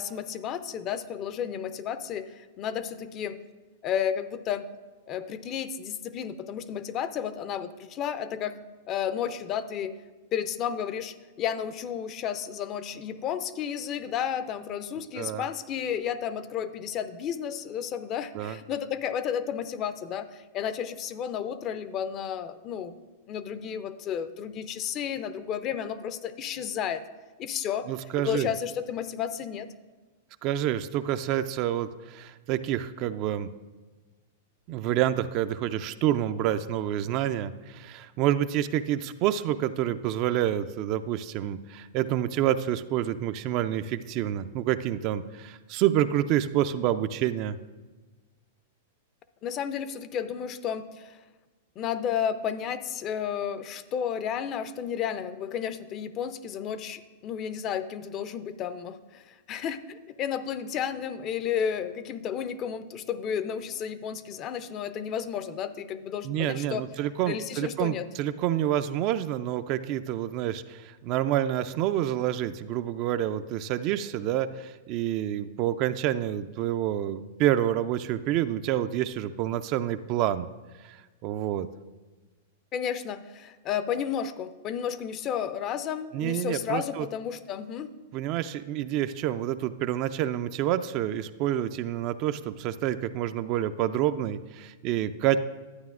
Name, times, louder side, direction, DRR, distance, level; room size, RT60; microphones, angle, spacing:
voice 1, 0.0-3.4 3.8-4.7 5.1-8.5 8.9-9.9 10.3-22.9 23.3-27.0 27.4-27.9 28.3-29.7 49.4-51.2 51.8-66.8 67.3-68.1 82.7-87.9, left 8 dB, 40° left, 12 dB, 0.5 m, -32 dB
voice 2, 15.2-15.5 18.3-18.6 27.9-28.5 30.4-33.5 34.7-47.6 66.2-80.5 80.8-81.7 86.1-87.1 88.1-95.4, right 11 dB, 45° right, 11 dB, 0.3 m, -28 dB
11.5 x 8.8 x 2.4 m, 1.3 s
hypercardioid pair, 110°, 0 cm